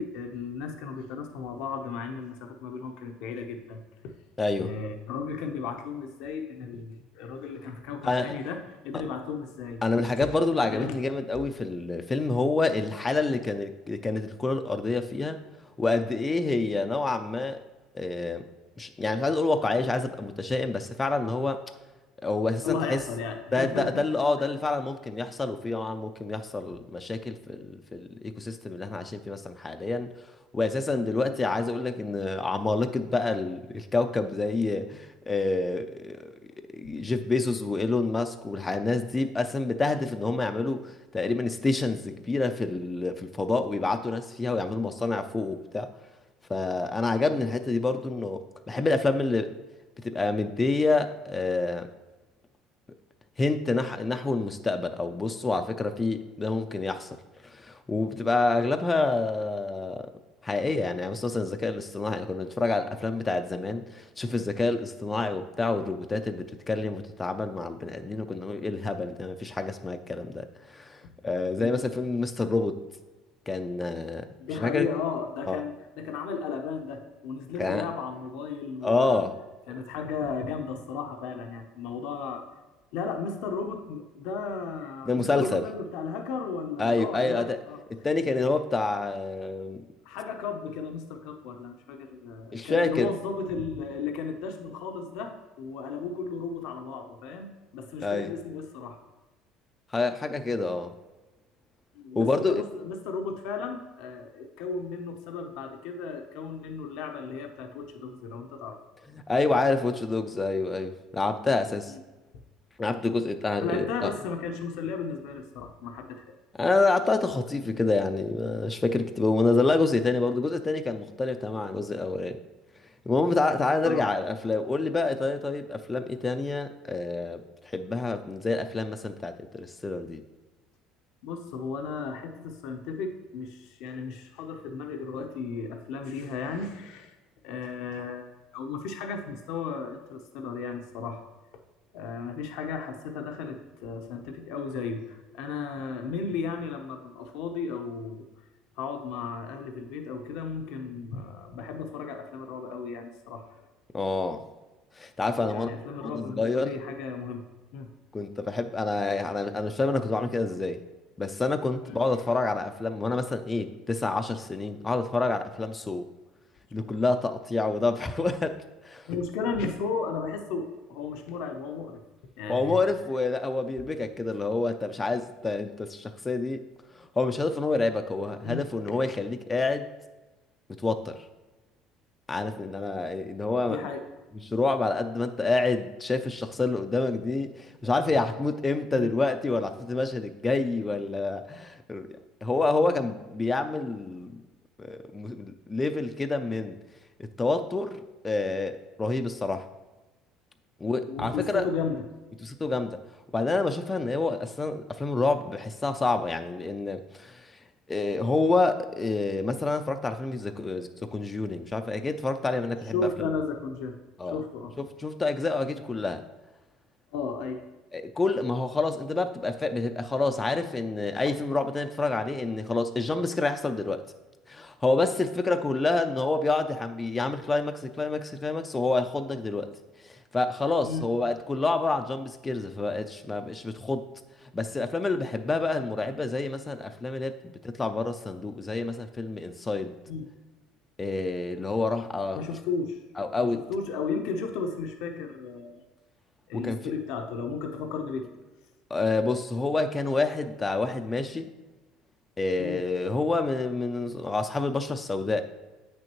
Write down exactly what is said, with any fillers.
الناس كانوا بيتراسلوا مع بعض مع ان المسافات ما بينهم كانت بعيده جدا. ايوه آه، الراجل كان بيبعت لهم ازاي ان ال- الراجل اللي كان في كوكب تاني انا ده قدر يبعت لهم ازاي. انا من الحاجات برضو اللي عجبتني جامد قوي في الفيلم هو الحاله اللي كانت كانت الكره الارضيه فيها، وقد ايه هي نوعا ما آه، مش يعني مش عايز اقول واقعيه، مش عايز ابقى متشائم، بس فعلا ان هو هو ان شاء اساسا الله هيحصل تحس يعني. ده ده ده اللي اه ده اللي فعلا ممكن يحصل، وفي نوعا ممكن يحصل مشاكل في ال في الايكو سيستم اللي احنا عايشين فيه مثلا حاليا. واساسا دلوقتي عايز اقول لك ان عمالقه بقى ال- الكوكب زي آه، جيف بيزوس وايلون ماسك والناس دي اصلا بتهدف ان هم يعملوا تقريبا ستيشنز كبيره في ال- في الفضاء، ويبعتوا ناس فيها ويعملوا مصانع فوق وبتاع. فانا عجبني الحته دي برضو، انه بحب الافلام اللي بتبقى مديه آه، هنت نح... نحو المستقبل، او بصوا على فكرة في ده ممكن يحصل، وبتبقى اغلبها حقيقية. يعني يعني مثلا مثلاً الذكاء الاصطناعي، كنا بنتفرج على الافلام بتاعت زمان، تشوف الذكاء الاصطناعي وبتاع والروبوتات اللي بتتكلم وتتعامل مع البني ادمين، وكنا نقول ايه الهبل ده، مفيش حاجة اسمها الكلام ده. آه زي مثلا فيلم مستر روبوت، كان آه دي مش حقيقه، فاكر. اه ده كان اه ده كان عامل قلبان ده، ونزلت له كان لعبه على الموبايل اه وكانت حاجه جامده الصراحه فعلا يعني الموضوع. لا لا، مستر روبوت ده. ده مستر روبوت مسلسل. ده اللي بتاع الهاكر ولا ايوه اه ايوه ده. ده اه التاني كان اللي هو بتاع آه، حاجه كاب كده، مستر كاب ولا مش فاكر. مش كان اللي هو فاكر. الضابط ال- اللي كان الدشمل خالص ده، وقلبوه كله روبوت على بعضه فاهم، بس مش فاكر ايوه اسمه ايه الصراحه. حاجة حاجة كده اه. بس وبرضو بس مستر روبوت فعلا آه، اتكون منه بسبب بعد كده اتكون منه اللعبه اللي هي بتاعت واتش دوجز لو انت تعرف. ايوه عارف واتش دوجز، ايوه ايوه لعبتها اساسا، لعبت الجزء بتاع انا ال- لعبتها بس بتاع ما كانش مسليه بالنسبه لي الصراحه، ما حبيتهاش. انا لعبتها تخطيفي كده يعني، مش فاكر كتير، ونزل لها جزء تاني برضو، الجزء التاني كان مختلف تماما عن الجزء الاولاني. المهم تعالى تعالى نرجع على اه الافلام، قول لي بقى طيب طيب افلام ايه تانية آه بتحبها زي الافلام مثلا بتاعت انترستيلر دي؟ بص، هو انا حته الساينتفك مش يعني مش حاضر في دماغي دلوقتي افلام ليها يعني. آه، او ما فيش حاجه في مستوى انترستيلر يعني الصراحه. آه، ما فيش حاجه حسيتها دخلت ساينتفك قوي زيه. انا مينلي يعني لما ببقى فاضي او اقعد مع اهلي في البيت او كده، ممكن آه، بحب اتفرج على افلام الرعب قوي يعني الصراحه. اه انت عارف انا يعني افلام وانا الرعب بالنسبه لي صغير حاجه مهمه. مم. كنت بحب انا انا انا مش فاهم انا كنت بعمل كده ازاي، بس انا كنت بقعد اتفرج على افلام وانا مثلا ايه تسع عشر سنين، اقعد اتفرج على افلام سو اللي كلها تقطيع وذبح وقتل. المشكله ان سو انا بحسه هو مش مرعب، هو مقرف هو يعني. مقرف، ولا هو بيربكك كده، اللي هو انت مش عايز انت, انت الشخصيه دي، هو مش هدفه ان هو يرعبك، هو هدفه ان هو يخليك قاعد متوتر، عارف ان انا ان دي هو حقيقة. مش رعب على قد ما انت قاعد شايف الشخصيه اللي قدامك دي، مش عارف هي هتموت امتى دلوقتي، ولا هتموت المشهد الجاي، ولا هو هو كان بيعمل ليفل كده من التوتر آه، رهيب الصراحه. وعلى وتويستاته فكره جامده. بتوصيته جامده. وبعدين انا بشوفها ان هو اصلا افلام الرعب بحسها صعبه، يعني لان آه، هو آه، مثلا انا اتفرجت على فيلم ذا كونجورينج، مش عارف اكيد اتفرجت عليه منك بتحب شفت افلام. انا ذا كونجر، شفته اه اه. شفت شفت اجزاء اكيد كلها. اه اي. كل ما هو خلاص انت بقى بتبقى فا... بتبقى خلاص عارف ان اي فيلم رعب تاني بتتفرج عليه ان خلاص الجامب سكير هيحصل دلوقتي. هو بس الفكره كلها ان هو بيقعد يحم- يعمل كلايماكس كلايماكس كلايماكس وهو هيخضك دلوقتي. فخلاص هو بقت كلها عباره عن جامب سكيرز، فبقتش ما بقتش بتخض. بس الافلام اللي بحبها بقى المرعبه، زي مثلا الافلام اللي هي بتطلع بره الصندوق، زي مثلا فيلم انسايد اللي هو راح او ما شفتوش. ما اوت. شفتوش او يمكن شفته بس مش فاكر آه، وكان الستوري في بتاعته، لو ممكن تفكرني بيه. آه، بص هو كان واحد واحد ماشي، مم. آه، هو من من اصحاب البشره السوداء،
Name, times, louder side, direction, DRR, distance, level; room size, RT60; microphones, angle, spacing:
voice 1, 0.0-3.8 4.6-9.8 10.2-10.3 10.7-11.0 22.6-23.9 31.3-31.4 48.8-48.9 71.6-71.8 74.4-79.2 79.7-82.4 82.9-87.8 90.0-99.0 101.9-108.8 111.9-112.0 113.6-116.2 123.8-124.0 131.2-137.2 137.4-138.3 138.5-141.2 141.9-148.2 148.8-153.6 155.4-157.4 157.7-157.9 161.8-162.0 169.1-172.0 172.4-172.8 178.4-178.6 183.6-184.0 188.9-189.1 201.1-202.0 212.9-214.0 214.2-214.7 215.7-215.8 217.1-217.6 230.8-231.0 240.1-240.3 242.3-243.0 243.4-245.8 246.5-248.2 252.6-252.8, left 5 dB, 75° left, 5 dB, 0.7 m, -34 dB
voice 2, 4.4-4.7 8.0-8.4 9.8-15.4 15.8-17.6 17.9-18.4 18.8-21.6 22.2-23.0 23.5-30.1 30.5-36.3 36.7-45.9 46.5-49.5 50.0-51.9 53.4-60.1 60.4-72.8 73.5-74.3 74.5-74.9 75.5-75.6 77.6-77.9 78.8-79.4 79.7-79.8 85.1-85.7 86.8-87.6 87.9-89.9 92.5-93.1 98.0-98.3 99.9-100.9 102.1-102.6 109.1-111.9 112.8-114.1 116.6-122.4 123.1-130.2 153.9-154.4 155.0-155.7 156.0-156.8 158.1-160.8 161.2-166.1 166.7-169.1 172.5-176.7 177.0-179.9 180.8-181.2 182.3-183.9 184.4-194.4 194.8-196.8 197.2-199.7 200.8-201.7 202.4-203.0 203.3-207.6 207.9-213.1 214.2-214.4 214.8-216.2 217.9-224.0 224.5-229.7 230.0-234.0 234.5-239.9 241.0-242.5 243.2-243.7 246.5-246.9 248.9-251.5 252.4-255.4, left 3 dB, 20° left, 7 dB, 0.4 m, -28 dB
8.2 x 6.3 x 3.0 m, 1.2 s
supercardioid pair, 110°, 0 cm